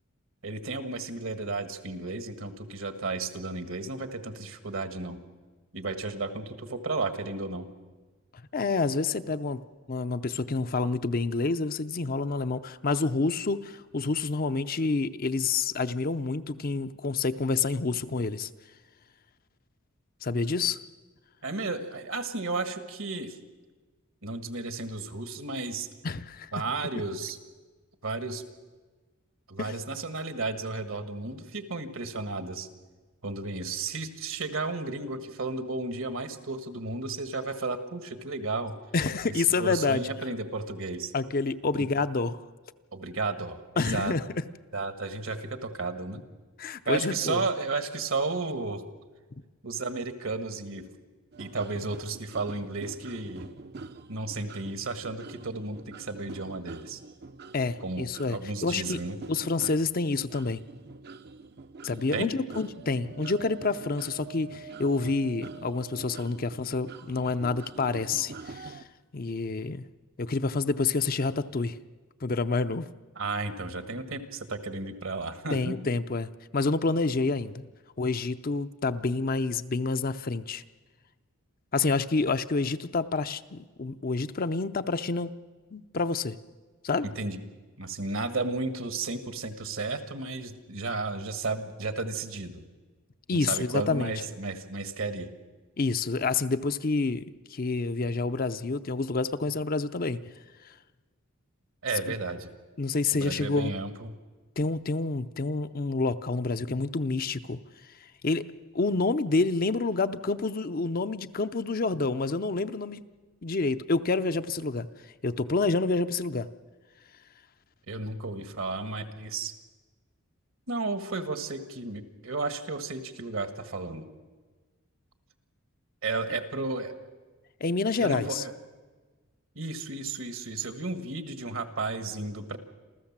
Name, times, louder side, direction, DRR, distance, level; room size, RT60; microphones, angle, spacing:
voice 1, 0.4-5.2 5.7-7.7 21.4-23.4 24.2-25.9 26.5-27.4 28.0-28.4 29.5-32.7 33.2-38.7 39.2-41.1 41.7-41.9 42.9-44.1 44.7-46.2 46.8-48.8 49.6-50.9 51.4-53.5 54.1-57.0 57.8-59.2 62.1-62.3 73.1-75.8 87.1-87.4 87.8-92.6 93.3-95.3 101.8-102.5 103.1-104.2 117.9-119.5 120.7-124.1 126.0-126.9 128.0-128.5 129.5-132.6, right 3 dB, 65° right, 9 dB, 1.7 m, -33 dB
voice 2, 8.5-9.6 9.9-18.5 20.2-20.8 26.0-26.5 29.6-29.8 38.9-40.0 41.1-42.4 43.8-44.4 46.6-47.4 57.5-59.0 59.3-60.6 61.8-68.8 69.1-69.9 70.2-71.8 72.2-72.9 75.5-77.6 78.0-80.6 81.7-85.3 85.7-86.4 86.8-87.1 93.3-94.1 95.8-100.2 102.8-103.7 104.6-107.6 108.2-108.5 108.7-113.0 113.4-114.9 115.2-116.5 127.6-128.4, left 3 dB, 40° left, 11 dB, 0.6 m, -28 dB
sound 1, 51.3-68.8, right 4 dB, 50° right, 0.7 m, -45 dB
28.0 x 14.0 x 7.4 m, 1.3 s
head